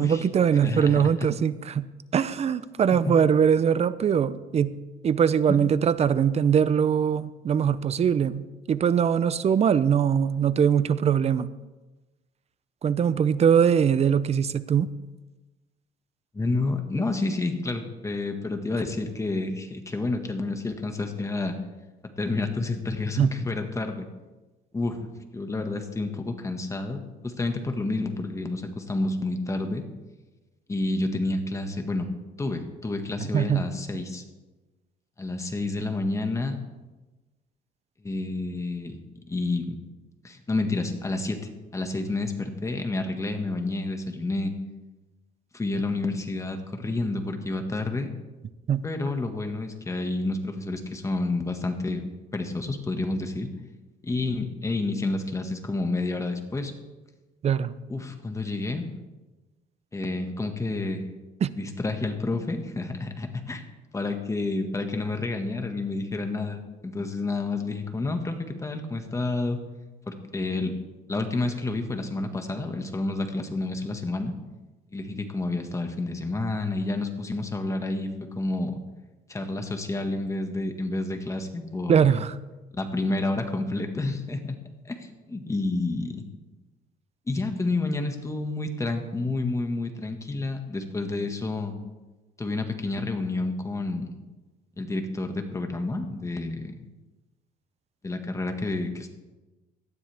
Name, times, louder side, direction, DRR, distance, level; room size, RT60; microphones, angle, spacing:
voice 1, 0.0-1.9 2.1-11.5 12.8-14.9 23.2-23.3 33.2-33.7 48.7-49.2 57.4-57.8 61.4-61.5 81.9-82.3, right 7 dB, 40° right, 16 dB, 0.6 m, -22 dB
voice 2, 0.6-1.0 2.9-3.1 5.5-5.6 16.3-21.6 22.2-24.1 24.7-29.8 30.7-32.1 32.4-34.2 35.2-36.6 38.0-39.0 39.3-39.8 40.2-41.4 41.7-44.5 45.5-48.1 48.8-53.5 54.0-56.7 57.9-58.9 59.9-61.1 61.6-63.6 63.9-69.6 70.1-70.7 71.1-74.3 74.9-78.1 78.4-78.8 79.3-82.0 82.8-84.6 84.9-86.2 87.3-91.7 92.4-94.1 94.8-96.9 98.0-99.1, left 2 dB, 20° left, 5 dB, 1.8 m, -29 dB
18.0 x 12.5 x 3.5 m, 1.1 s
cardioid pair, 110°, 17 cm